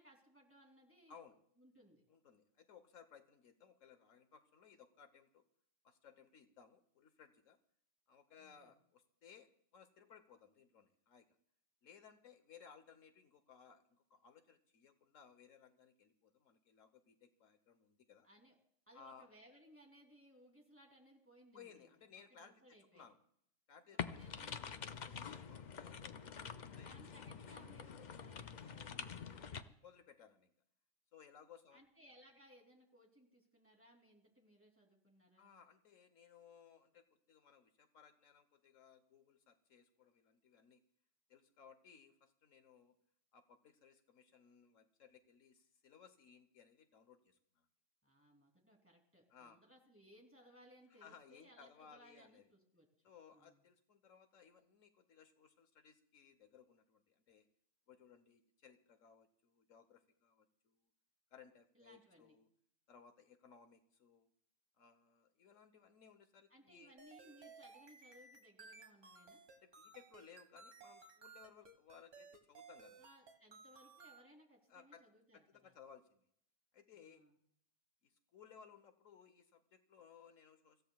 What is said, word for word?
కష్టపడడం అన్నది ఉంటుంది ఉంటుంది అయితే ఒకసారి ప్రయత్నం చేద్దాం. ఒకవేళ రాని పక్షంలో ఇది ఒక్క అటెంప్ట్ ఫస్ట్ అటెంప్ట్ ఇద్దాము ఫుల్ ఫ్లెడ్జ్‌గా. ఒక వస్తే మనం స్థిరపడిపోతాం దీంట్లోనే హాయిగా. లేదంటే వేరే ఆల్టర్నేటివ్ ఇంకొక ఇంకొక ఆలోచన చేయకుండా వేరే రంగానికి వెళ్ళిపోదాం. మనకి ఎలాగో బీటెక్ బ్యాక్‌గ్రౌండ్ ఉంది కదా అని. అది ఒక వేవరింగ్ అనేది ఊగిసలాట అనేది పోయింది. పోయింది. అంటే నేను క్లారిటీ తెచ్చుకున్నాను. క్లారిటీ మొదలుపెట్టానండి ఇంకా. సో ఎలాగో అంటే ఎలాగా ఏదైనా కోచింగ్ తీసుకున్నారా? మీ అంతటి మీరే చదువుకున్నారా? ఆ! అంటే నేను అంటే కొద్దిగా మన విషయ పరిజ్ఞానం కొద్దిగా గూగుల్ సెర్చ్ చేసుకోవడం ఇలాంటివి అన్నీ తెలుసు కాబట్టి ఫస్ట్ నేను ఆ పబ్లిక్ సర్వీస్ కమిషన్ వెబ్‌సైట్‌లోకెళ్ళి సిలబస్ ఏంటి అనేది డౌన్‌లోడ్ చేసుకున్నాను. ఆ! మొదట కరెక్ట్. అందరూ అసలు ఏం చదవాలి అని తెలిస్తే ఏం ఎలా చదవాలి చదవాలి అనేది అనేది. చూసుకోవచ్చు. సో అది తెలుసుకున్న తర్వాత ఇవన్నీ కొద్దిగా సోషల్ స్టడీస్‌కి దగ్గరగున్నటువంటి అంటే ఇప్పుడు చూడండి చరిత్ర కావచ్చు, జియోగ్రఫీ కావచ్చు, కరెంట్ అఫైర్స్, ఇలాంటివన్నీ. తర్వాత ఎకనామిక్స్ ఆహ్, ఇలాంటివన్నీ అంటే ఉండేసరికి ఇవన్నీ మీరు చదివిన చదువుకి దగ్గరగా ఉన్నవేనా? అంటే బీటెక్‌లో లేవు కానీ మనం స్కూల్ లెవెల్ వరకు వరకైతే చదువుతాం కదా! ఆ! టెన్త్ వరకు ఎవరైనా ఆ! ఖచ్చితంగా ఖచ్ చదువుతారు ఖచ్చితంగా కదా! చదవాల్సిందే. అయితే ఆ! ఈ స్కూల్ లెవెల్ ఉన్నప్పుడు ఈ సబ్జెక్ట్‌లో నేను సోష్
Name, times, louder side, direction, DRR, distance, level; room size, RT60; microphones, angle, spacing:
voice 1, 0.0-1.2 1.6-2.0 8.4-8.7 18.2-18.5 18.9-21.9 22.3-23.0 23.9-25.4 26.8-29.7 31.7-35.5 48.0-52.9 53.3-53.6 61.7-62.3 66.5-69.4 73.0-75.7 76.9-77.3, equal, 10° right, 0 dB, 3.0 m, -64 dB
voice 2, 2.1-5.5 5.8-7.6 8.1-11.3 11.8-18.3 18.9-19.3 21.5-23.2 23.7-24.3 24.9-26.9 29.8-30.5 31.1-31.8 35.4-40.8 41.3-43.0 43.3-47.7 49.3-49.6 50.9-52.5 53.0-57.5 57.9-60.9 61.3-62.5 62.9-64.3 64.8-66.9 69.6-73.0 74.7-75.1 75.3-76.3 76.7-77.2 78.0-80.8, left 7 dB, 75° left, 9 dB, 1.5 m, -62 dB
sound 1, 24.0-29.6, left 7 dB, 50° left, 0.6 m, -47 dB
sound 2, 67.0-74.2, right 4 dB, 65° right, 2.0 m, -59 dB
24.0 x 15.5 x 2.4 m, 0.68 s
omnidirectional pair, 1.4 m